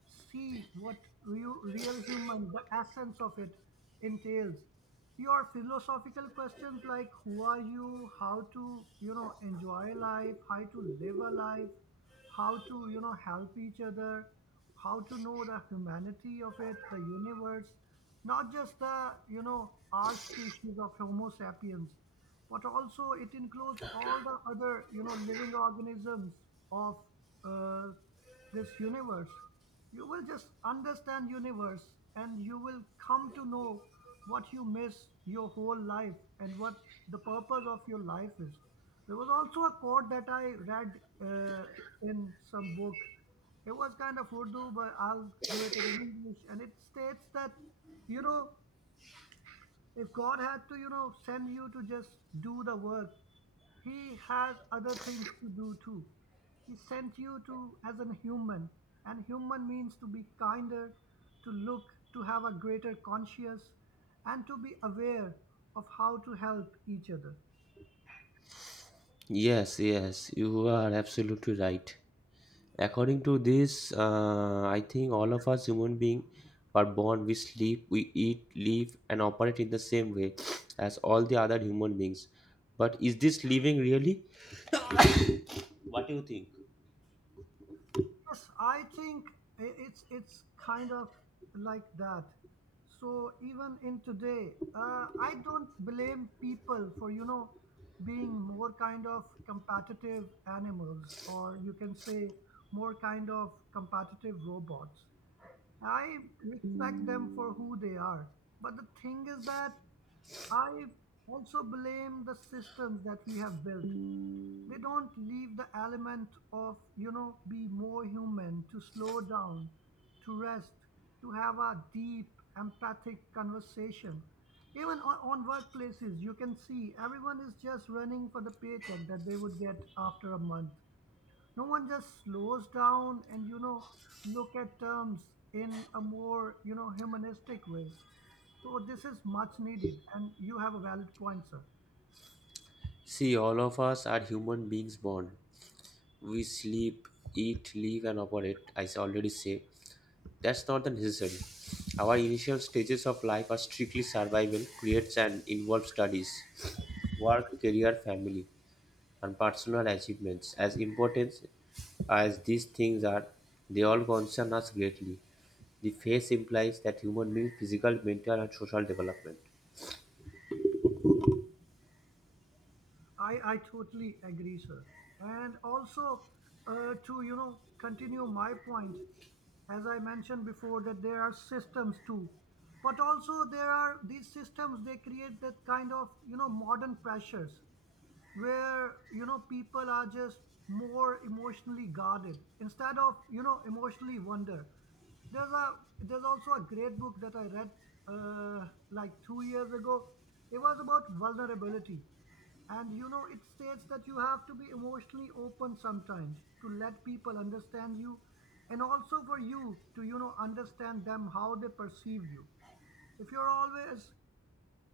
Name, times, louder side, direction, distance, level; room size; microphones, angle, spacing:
voice 1, 0.3-1.0 1.2-3.5 4.0-4.6 5.2-11.7 12.3-14.3 14.8-17.7 18.2-21.9 22.5-26.3 26.7-27.0 27.4-27.9 28.5-29.5 29.9-31.8 32.1-33.8 34.1-38.5 39.1-43.2 43.7-47.5 48.1-48.5 49.5-49.6 50.0-52.1 52.3-53.1 53.8-56.1 56.7-58.7 59.0-60.9 61.4-61.8 62.1-63.6 64.2-65.3 65.8-67.4 88.3-89.2 89.6-91.1 91.5-92.2 93.0-97.5 98.0-104.9 105.8-108.3 108.6-109.7 110.5-110.9 111.3-119.7 120.2-120.7 121.2-122.3 122.6-124.2 124.7-130.7 131.6-133.8 134.2-135.2 135.5-137.9 138.6-141.6 151.9-152.0 156.8-157.0 173.2-174.8 175.2-176.2 176.7-179.0 179.7-182.3 182.8-187.5 188.3-190.3 190.7-194.7 195.3-197.7 198.1-200.0 200.5-202.0 202.7-208.2 208.7-212.5 213.2-214.2, right 5 dB, 65° right, 0.6 m, -38 dB
voice 2, 10.8-11.1 16.6-16.7 23.8-24.0 25.1-25.2 45.4-45.7 55.0-55.1 68.1-68.2 68.5-68.8 69.3-71.8 72.8-76.2 76.7-82.2 82.8-86.4 87.9-88.1 95.1-95.2 101.1-101.3 110.3-110.5 128.8-128.9 143.1-145.3 146.2-146.9 147.3-149.6 150.4-151.7 152.0-156.8 157.2-158.4 159.2-161.3 161.8-163.3 163.7-165.2 165.8-169.4 169.8-170.0 170.5-171.4, equal, ahead, 0.3 m, -31 dB
11.0 x 5.1 x 5.6 m
head